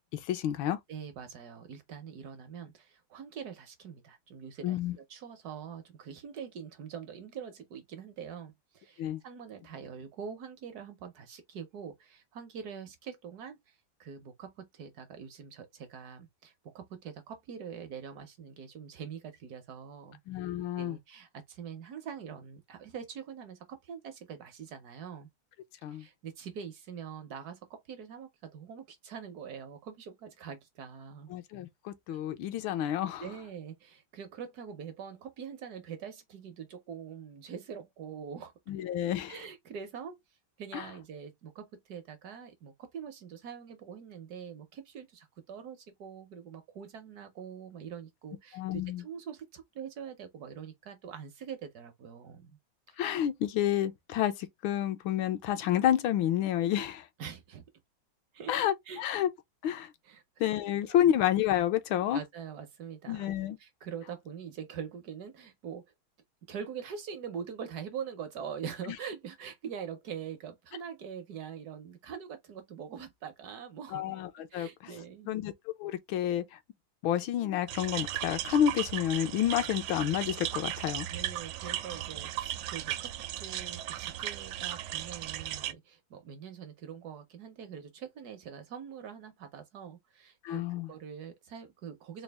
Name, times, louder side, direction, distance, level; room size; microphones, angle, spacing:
voice 1, 0.1-0.8 4.6-5.0 9.0-9.2 20.3-21.0 25.8-26.0 31.3-33.2 38.7-39.3 40.7-40.8 48.5-49.0 53.0-57.1 58.5-59.3 59.6-59.9 60.4-62.2 63.1-63.6 73.9-74.7 75.3-75.5 75.8-76.6 77.0-81.1 90.4-90.9, left 11 dB, 80° left, 1.3 m, -29 dB
voice 2, 0.9-20.2 20.8-25.3 25.9-31.3 33.2-38.5 39.3-40.2 40.6-52.6 52.9-53.0 57.2-57.6 58.3-58.5 58.9-59.0 60.0-60.2 62.1-65.8 66.4-74.1 74.5-75.4 81.1-92.2, right 7 dB, 65° right, 1.0 m, -44 dB
sound 1, 77.7-85.7, right 13 dB, 90° right, 1.5 m, -36 dB
4.1 x 2.3 x 3.3 m
omnidirectional pair, 2.3 m